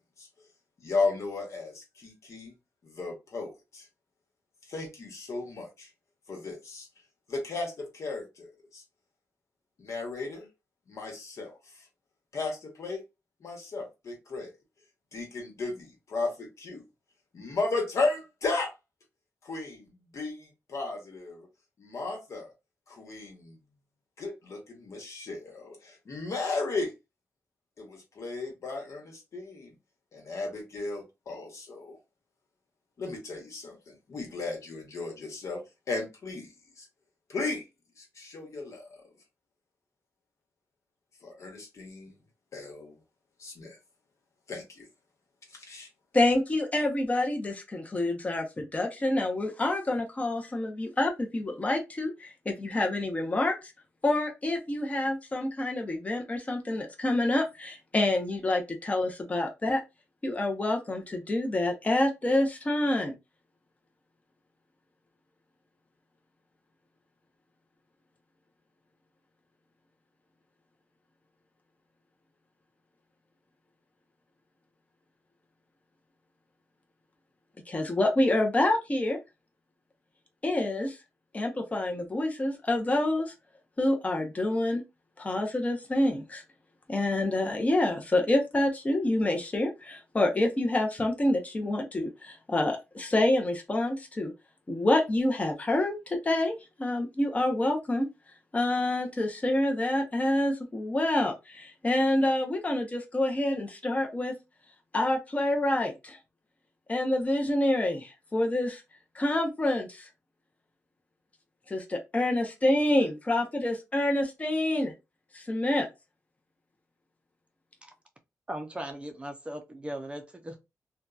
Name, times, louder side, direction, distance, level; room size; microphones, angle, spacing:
voice 1, 0.8-2.5 2.8-3.9 4.6-5.9 6.3-6.9 7.3-8.8 9.8-10.5 10.9-11.9 12.3-13.0 13.4-14.5 15.1-16.8 17.3-18.7 19.4-19.9 20.1-21.5 21.8-22.5 22.9-23.6 24.2-26.9 27.8-29.7 30.1-32.0 33.0-36.9 37.3-37.6 38.0-39.0 41.2-42.1 42.5-43.0 43.4-43.8 44.5-44.9 45.5-45.9, left 3 dB, 70° left, 1.2 m, -35 dB
voice 2, 46.1-53.7 54.0-59.8 60.2-63.1 77.7-79.2 80.4-81.0 81.3-83.3 83.8-84.8 85.2-86.4 86.9-94.3 94.7-98.1 98.5-104.3 104.9-106.2 106.9-108.8 109.1-110.1 111.7-114.9 115.3-115.9, left 1 dB, 25° left, 0.7 m, -27 dB
voice 3, 118.5-120.6, right 1 dB, 20° right, 0.5 m, -38 dB
2.8 x 2.2 x 2.3 m
cardioid pair, 90°, 5 cm